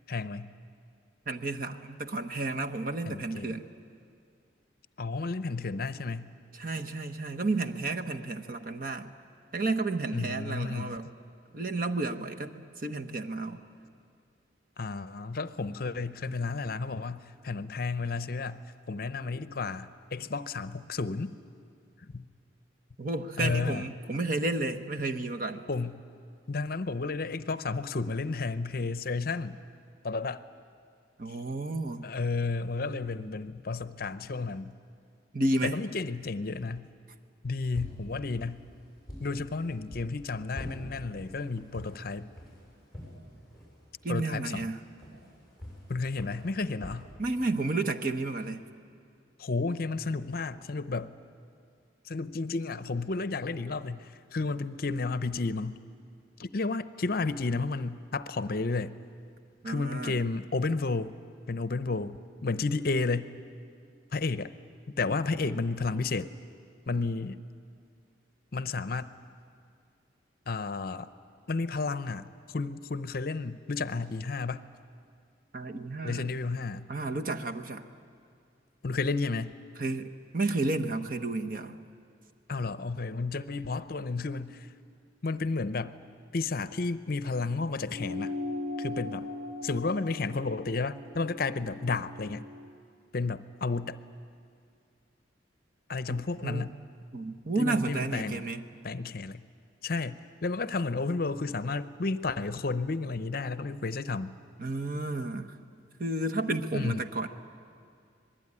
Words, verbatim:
แพงไหมแผ่นเพย์สามแต่ก่อนแพงนะผมก็เล่นแต่แผ่นแผ่นเถื่อนอ๋อมันเล่นแผ่นเถื่อนได้ใช่ไหมใช่ใช่ใช่ก็มีแผ่นแท้กับแผ่นเถื่อนสลับกันบ้างแรกๆก็เป็นแผ่นอืแท้หลังๆมาแบบมเล่นแล้วเบื่อบ่อยก็ซื้อแผ่นเถื่อนมาเอาอ่าก็ผมเคยเคยไปร้านหลายร้านเขาบอกว่าแผ่นมันแพงเวลาซื้ออะผมแนะนำอันนี้ดีกว่า Xbox สามหกศูนย์โอ้โหเคเออ ยนี้ผมผมไม่เคยเล่นเลยไม่เคยมีมาก่อนผมดังนั้นผมก็เลยได้ Xbox สามหกศูนย์มาเล่นแทน PlayStation ตอนนั้นอะโอ้เออมันก็เลยเป็นเป็นประสบการณ์ช่วงนั้นดีไหมแต่ก็มีเกมเจ๋งๆเยอะนะดีผมว่าดีนะโดยเฉพาะหนึ่งเกมที่จำได้แม่นๆเลยก็มีโปรโตไทป์โปรเกมโตไทป์สองแนวไหนอ่ะคุณเคยเห็นไหมไม่เคยเห็นเหรอไม่ไม่ผมไม่รู้จักเกมนี้มาก่อนเลยโหเกมมันสนุกมากสนุกแบบสนุกจริงๆอ่ะผมพูดแล้วอยากเล่นอีกรอบเลยคือมันเป็นเกมแนว อาร์ พี จี มั้งเรียกว่าคิดว่า อาร์ พี จี นะเพราะมันอัพของไปเรื่อยๆอ่คือมันเป็นเกมา Open World เป็น Open World เหมือน จี ที เอ เลยพระเอกอ่ะแต่ว่าพระเอกมันมีพลังพิเศษมันมีมันสามารถเอ่อมันมีพลังอ่ะคุณคุณเคยเล่นรู้จัก อาร์ อี ห้าป่ะ อาร์ อี ห้า Resident Evil ห้าอ่ารู้จักครับรู้จักคุณเคยเล่นใช่ไหม เคยไม่เคยเล่นครับเคยดูอย่างเดียวอ้าวเหรอโอเคมันจะมีบอสตัวหนึ่งคือมันมันเป็นเหมือนแบบปีศาจที่มีพลังงอกมาจากแขนอะคือเป็นแบบสมมติว่ามันเป็นแขนคนปกติใช่ปะแล้วมันก็กลายเป็นแบบดาบอะไรเงี้ยเป็นแบบอาวุธอะอะไรจำพวกโอ้นั้นอะโอ้ที่มันน่าสนใจในที่มันแปลงเกมนี้แปลงแขนเลยใช่แล้วมันก็ทำเหมือนโอเพนเวิลด์คือสามารถวิ่งต่อยคนวิ่งอะไรอย่างนี้ได้แล้วก็มีเควสให้ทำเออคือถ้าเป็นผมอืมอะแต่ก่อน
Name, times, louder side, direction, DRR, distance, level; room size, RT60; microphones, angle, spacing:
voice 1, 0.1-0.5 3.0-3.6 5.0-6.3 10.1-11.0 14.8-21.4 22.1-22.2 23.4-23.9 25.7-26.0 26.5-29.6 30.0-30.4 31.3-31.4 32.0-34.7 35.6-36.9 37.4-38.6 39.2-42.3 44.1-44.7 45.9-47.1 49.4-51.1 52.1-55.8 56.4-58.9 59.7-61.2 61.5-63.3 64.1-64.5 64.9-66.3 66.9-67.4 68.5-69.1 70.5-71.1 71.5-74.7 76.0-76.9 78.8-79.6 82.5-84.7 85.2-86.0 86.3-88.3 88.8-89.3 89.6-92.5 93.1-94.0 95.9-96.8 97.6-98.5 98.8-99.5 99.8-104.3 106.7-107.0, left 3 dB, 50° left, 14 dB, 0.7 m, -32 dB
voice 2, 1.3-3.7 6.6-9.1 9.5-11.1 11.5-12.5 12.8-13.6 23.0-25.6 31.2-32.1 35.3-35.8 44.0-44.8 47.2-48.6 59.6-60.2 75.5-76.2 76.9-77.8 79.8-80.1 80.3-81.8 96.1-96.7 97.1-98.6 104.6-105.6 106.0-107.3, right 2 dB, 50° right, 6 dB, 1.1 m, -31 dB
sound 1, 37.5-47.0, equal, ahead, 7.7 m, -46 dB
sound 2, 87.9-92.7, left 2 dB, 70° right, 2.4 m, -39 dB
26.5 x 20.5 x 9.8 m, 2.3 s
head